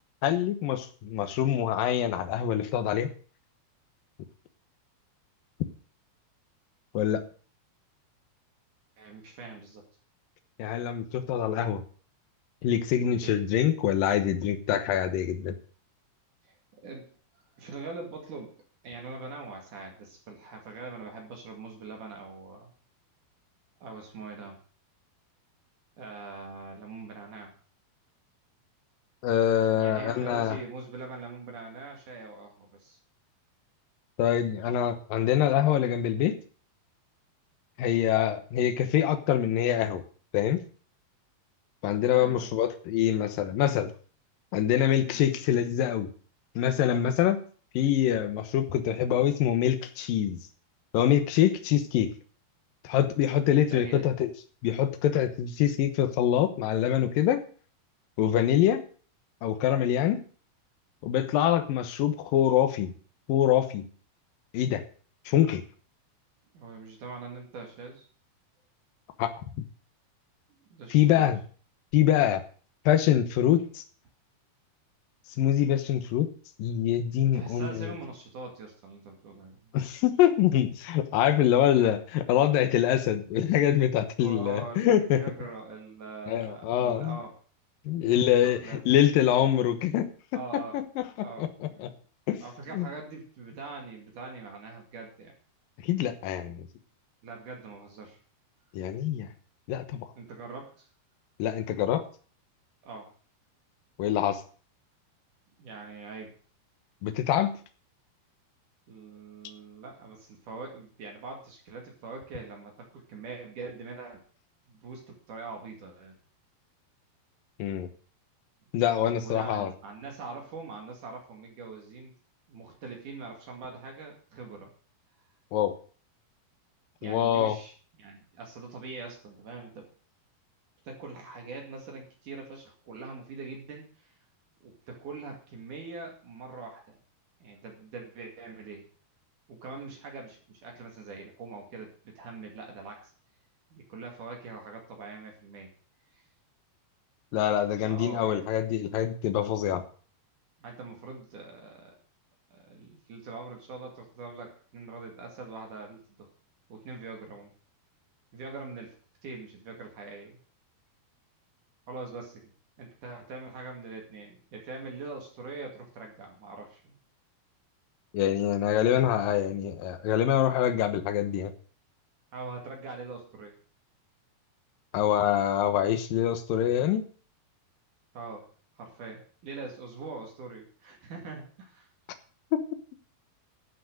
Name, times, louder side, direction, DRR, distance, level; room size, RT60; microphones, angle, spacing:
voice 1, 0.2-3.1 6.9-7.2 10.6-11.8 12.6-15.5 29.2-30.6 34.2-36.4 37.8-40.0 40.3-40.7 41.8-43.9 44.5-46.1 46.6-47.4 47.7-50.4 50.9-52.1 52.8-54.3 54.6-57.4 58.2-58.8 59.4-60.2 61.0-62.9 63.3-63.9 64.5-64.8 65.3-65.6 69.2-69.6 70.9-71.4 71.9-72.4 72.9-73.8 75.4-76.3 76.6-77.9 79.7-85.2 86.3-87.2 87.9-88.6 88.9-91.9 92.3-92.4 92.7-92.9 95.8-96.7 98.7-99.3 99.7-100.1 101.4-102.0 104.0-104.4 107.0-107.5 117.6-117.9 118.7-119.7 125.5-125.7 127.0-127.6 147.3-149.8 168.1-171.5 174.9-177.1 182.5-182.7, left 11 dB, 70° left, 8 dB, 2.7 m, -25 dB
voice 2, 9.0-9.8 13.2-13.4 16.4-17.1 17.6-18.5 18.8-22.7 23.8-24.6 26.0-27.5 29.7-33.0 42.1-42.5 45.0-45.2 53.7-54.1 66.5-68.1 70.7-71.3 77.3-80.0 84.2-87.3 88.1-88.8 90.3-90.8 91.2-91.9 92.4-95.3 97.2-98.2 100.2-100.9 102.8-103.1 105.6-106.3 108.9-114.2 114.7-116.2 119.2-122.1 122.5-124.7 127.0-127.7 128.0-129.9 130.8-134.1 134.6-137.0 137.4-138.9 139.5-143.1 143.7-145.7 146.1-146.2 147.9-148.5 150.6-151.9 152.5-156.3 156.7-157.5 158.3-159.0 159.2-160.4 161.9-162.4 162.8-167.0 172.3-173.5 178.1-178.5 178.8-181.9, right 4 dB, 55° right, 1 dB, 3.6 m, -43 dB
12.0 x 7.5 x 6.6 m, 0.42 s
omnidirectional pair, 4.5 m